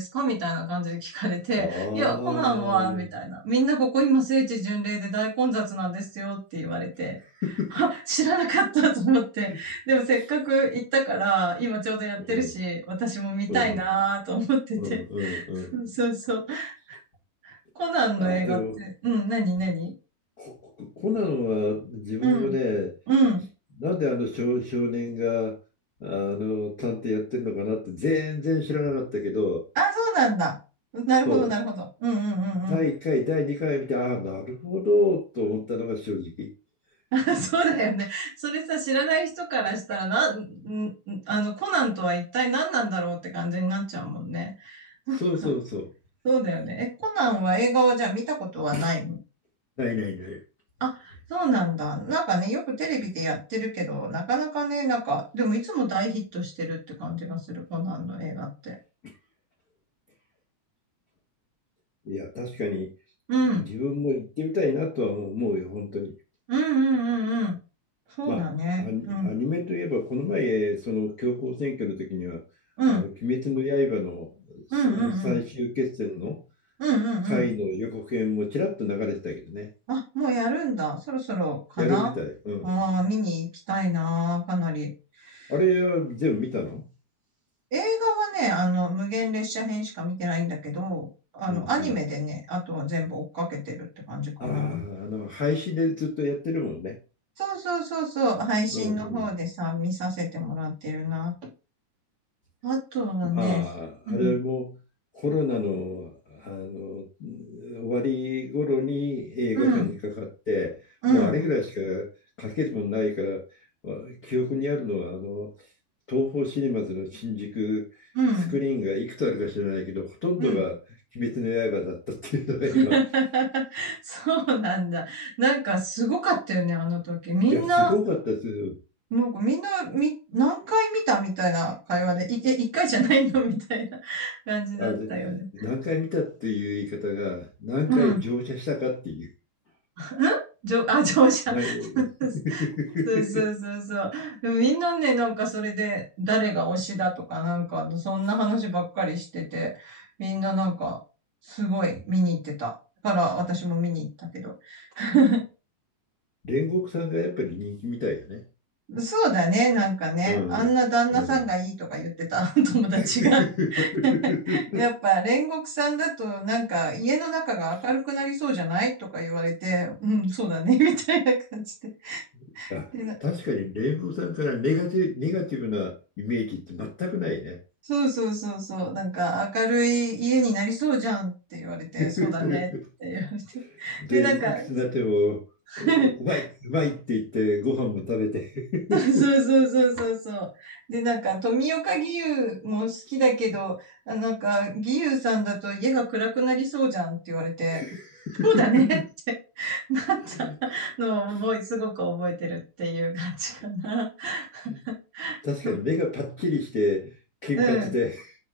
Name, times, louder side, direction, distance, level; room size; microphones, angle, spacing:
voice 1, 0.0-7.2 7.7-15.4 15.7-17.0 17.4-19.9 22.2-22.5 23.1-23.4 29.8-30.6 30.9-32.8 37.1-45.2 46.2-49.2 50.8-58.8 63.3-63.7 66.5-67.6 68.2-69.3 72.8-73.1 74.7-75.4 76.8-77.5 79.9-82.1 82.6-84.9 85.2-85.5 87.7-91.1 91.3-94.8 97.4-101.3 102.6-103.6 104.1-104.4 109.6-109.9 111.0-111.4 118.2-118.6 120.4-120.6 122.7-127.9 129.1-135.7 137.9-138.2 140.0-142.7 143.1-151.0 151.4-152.8 153.0-154.1 154.3-155.4 158.9-163.4 163.7-172.2 172.6-173.1 177.8-182.7 183.0-183.4 183.8-184.6 185.7-186.4 188.9-197.8 198.4-199.0 199.6-205.4 205.6-205.8 207.6-207.9, right 2 dB, 60° right, 4.1 m, -25 dB
voice 2, 1.5-3.0 7.4-7.8 9.5-9.6 12.3-12.5 13.5-13.8 14.8-15.7 18.2-18.8 20.4-22.9 23.8-25.6 26.0-29.6 31.3-31.5 32.7-36.5 45.1-45.9 48.7-49.0 49.8-50.4 62.0-62.9 63.5-66.1 68.3-68.5 68.8-72.4 72.9-76.4 77.2-79.7 81.8-82.8 85.5-86.8 91.5-92.0 94.4-97.0 98.7-99.3 103.3-104.8 105.1-110.8 111.1-112.1 112.4-113.4 113.8-115.5 116.1-118.1 118.5-120.8 121.1-123.0 127.5-128.8 134.8-135.1 135.5-139.3 141.5-142.0 142.4-143.4 156.4-158.4 160.3-160.7 161.1-161.4 162.9-164.8 172.7-172.9 173.2-177.6 182.0-182.9 183.6-183.7 184.0-185.4 185.8-189.2 197.7-198.6 198.9-199.0 200.3-200.5 204.7-204.8 205.4-207.1 207.4-208.4, left 3 dB, 50° left, 1.1 m, -28 dB
10.5 x 3.5 x 3.5 m
omnidirectional pair, 3.5 m